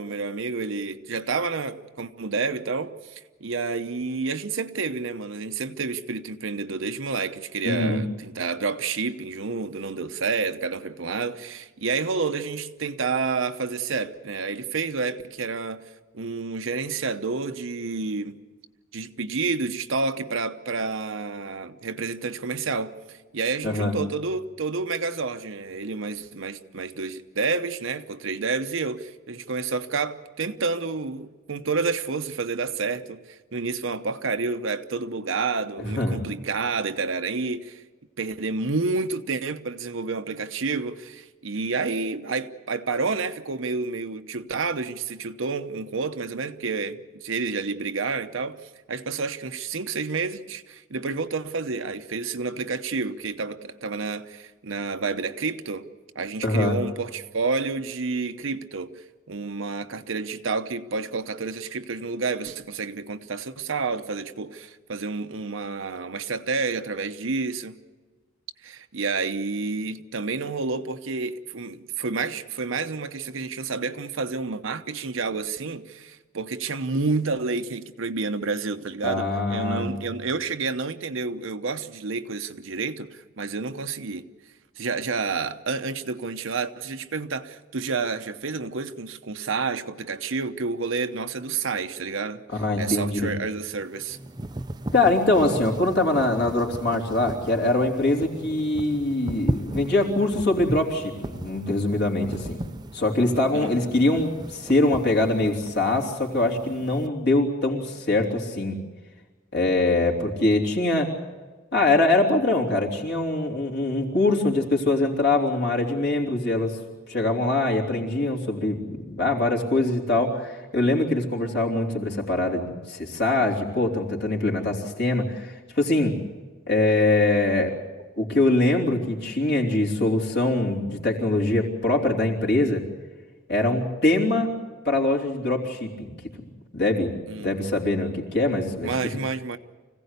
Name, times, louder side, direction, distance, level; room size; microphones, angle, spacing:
voice 1, 0.0-15.8 16.1-18.4 18.9-37.8 38.2-55.8 56.1-67.8 68.6-84.2 84.8-92.4 92.8-94.2 103.5-103.7 137.3-137.6 138.8-139.6, right 4 dB, 70° right, 0.9 m, -29 dB
voice 2, 7.6-8.0 23.6-23.9 36.0-36.2 56.4-56.7 79.0-79.9 92.5-93.3 94.9-102.6 102.9-108.8 109.5-111.1 111.7-116.8 117.1-126.2 126.7-127.8 128.2-132.8 133.5-134.5 134.8-136.1 136.7-137.1 137.4-138.9, left 2 dB, 55° left, 3.4 m, -23 dB
sound 1, 93.8-107.1, right 1 dB, 20° right, 0.6 m, -36 dB
25.0 x 16.5 x 8.3 m
head